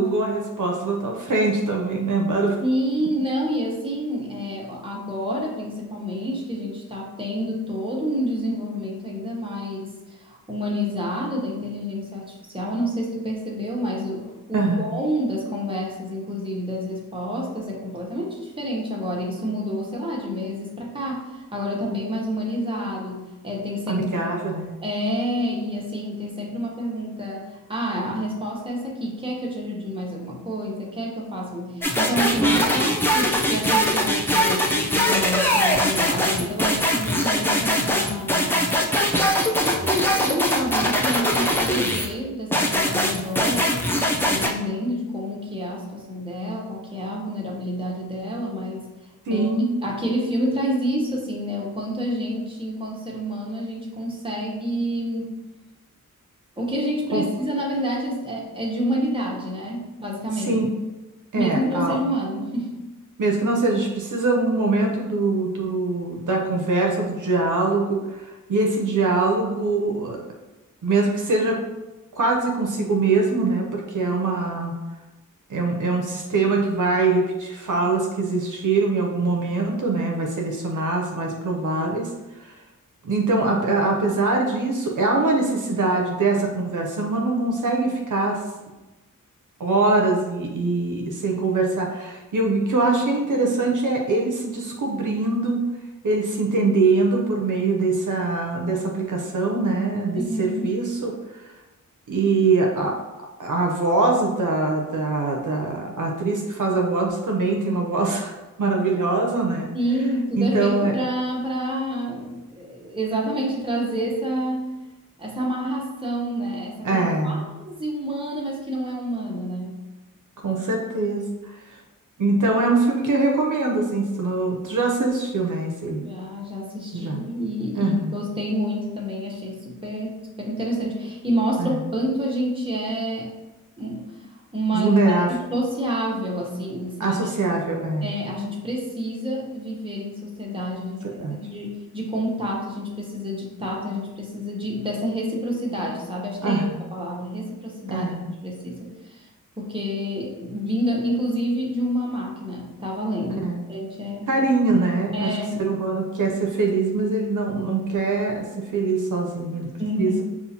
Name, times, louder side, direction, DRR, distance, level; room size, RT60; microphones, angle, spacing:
voice 1, 0.0-2.6 14.5-14.9 23.9-24.7 49.3-49.7 57.1-57.3 60.5-60.7 61.3-62.0 63.2-70.2 70.8-71.6 72.1-74.7 75.5-82.1 82.4-82.5 83.0-88.4 89.6-95.6 96.0-101.1 101.4-101.5 102.1-103.0 103.4-108.3 108.6-109.7 110.4-110.9 116.8-117.5 120.4-121.8 122.2-126.0 126.9-127.2 127.8-128.1 131.6-131.8 134.7-135.3 137.0-138.1 141.0-141.4 146.4-146.8 147.9-148.2 153.4-153.6 154.3-155.3 155.6-159.7 160.0-160.2, right 3 dB, 65° right, 0 dB, 0.6 m, -23 dB
voice 2, 2.6-24.0 24.8-38.7 39.6-48.9 49.3-55.4 56.6-60.6 61.3-62.8 100.1-100.7 109.7-114.6 115.2-119.8 126.0-133.3 133.8-134.1 134.5-137.3 138.0-146.6 146.9-148.1 148.4-149.3 149.6-153.4 153.7-154.4 155.1-155.6 159.8-160.2, equal, 15° right, -2 dB, 0.9 m, -28 dB
sound 1, 31.8-42.1 42.5-44.5, equal, 5° left, 0.5 m, -21 dB
5.3 x 2.5 x 2.8 m, 1.1 s
wide cardioid pair, 75°, 33 cm